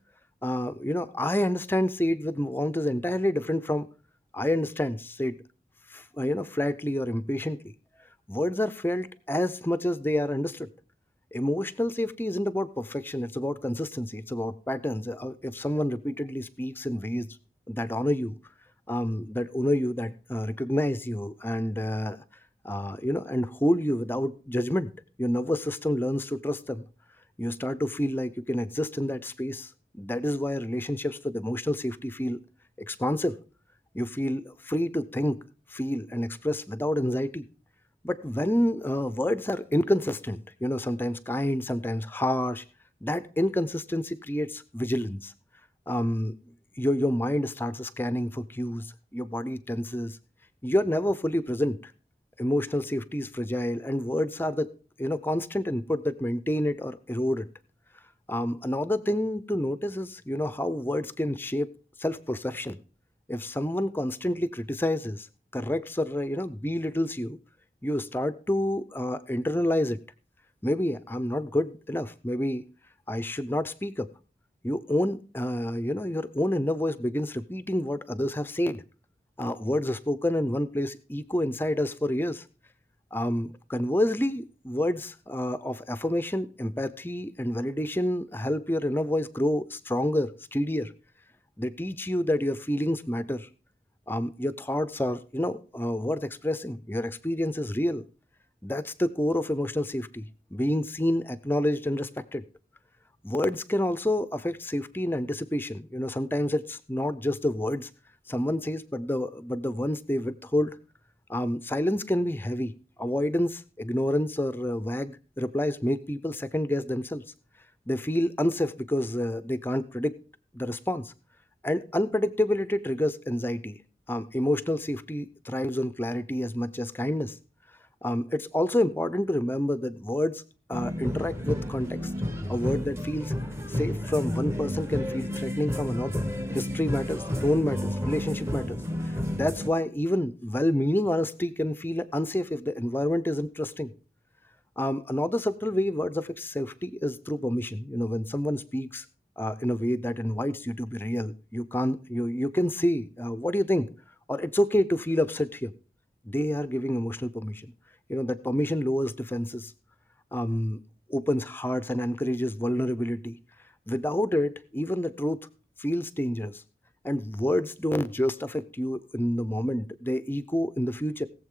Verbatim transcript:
Uh, you know, I understand seed with warmth is entirely different from I understand seed, uh, you know, flatly or impatiently. Words are felt as much as they are understood. Emotional safety isn't about perfection, it's about consistency, it's about patterns. Uh, if someone repeatedly speaks in ways that honor you, um, that honor you, that uh, recognize you, and uh, uh, you know, and hold you without judgment, your nervous system learns to trust them. You start to feel like you can exist in that space. That is why relationships with emotional safety feel expansive. You feel free to think, feel, and express without anxiety. But when uh, words are inconsistent, you know, sometimes kind, sometimes harsh, that inconsistency creates vigilance. um, your, your mind starts scanning for cues, your body tenses, you're never fully present. Emotional safety is fragile, and words are the, you know, constant input that maintain it or erode it. Um, another thing to notice is, you know, how words can shape self-perception. If someone constantly criticizes, corrects, or uh, you know, belittles you, you start to uh, internalize it. Maybe I'm not good enough. Maybe I should not speak up. You own, uh, you know, your own inner voice begins repeating what others have said. Uh, words spoken in one place echo inside us for years. Um, conversely, words uh, of affirmation, empathy, and validation help your inner voice grow stronger, steadier. They teach you that your feelings matter. Um, your thoughts are, you know, uh, worth expressing. Your experience is real. That's the core of emotional safety: being seen, acknowledged, and respected. Words can also affect safety in anticipation. You know, sometimes it's not just the words someone says, but the but the ones they withhold. Um, silence can be heavy. Avoidance, ignorance, or uh, vague replies make people second guess themselves. They feel unsafe because uh, they can't predict the response, and unpredictability triggers anxiety. Um, emotional safety thrives on clarity as much as kindness. Um, it's also important to remember that words uh, interact with context. A word that feels safe from one person can feel threatening from another. History matters, tone matters, relationship matters. That's why even well meaning honesty can feel unsafe if the environment isn't trusting. Um, another subtle way words affect safety is through permission. You know, when someone speaks uh, in a way that invites you to be real, you can't you you can say, uh, "What do you think?" or "It's okay to feel upset here." They are giving emotional permission. You know, that permission lowers defenses, um, opens hearts, and encourages vulnerability. Without it, even the truth feels dangerous. And words don't just affect you in the moment; they echo in the future.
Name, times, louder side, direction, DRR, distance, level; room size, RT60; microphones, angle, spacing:
voice 1, 0.4-3.9 4.3-5.4 5.9-7.7 8.3-10.7 11.3-17.4 17.7-18.4 18.9-22.2 22.6-24.9 25.2-26.8 27.4-29.7 30.0-32.4 32.9-33.4 33.9-35.4 35.7-37.5 38.0-42.6 43.0-45.3 45.9-46.3 46.8-50.2 50.6-51.8 52.4-54.7 55.0-57.5 58.3-61.7 62.0-62.8 63.3-65.3 65.5-67.4 67.8-70.0 70.6-72.6 73.1-74.1 74.6-78.8 79.4-82.4 83.1-90.9 91.6-93.5 94.1-98.0 98.6-100.2 100.5-102.4 103.2-107.9 108.3-110.8 111.3-117.2 117.9-120.2 120.5-121.1 121.6-123.8 124.1-127.4 128.0-130.4 130.7-132.1 132.5-133.3 133.7-136.2 136.5-143.9 144.8-149.1 149.4-153.9 154.3-155.7 156.3-157.7 158.1-159.7 160.3-160.8 161.1-163.4 163.9-165.5 165.8-166.6 167.0-171.3, left 1 dB, 10° left, 14 dB, 0.5 m, -28 dB
sound 1, 130.7-139.7, left 1 dB, 15° right, 0.9 m, -31 dB
19.5 x 7.4 x 3.7 m, 0.36 s
head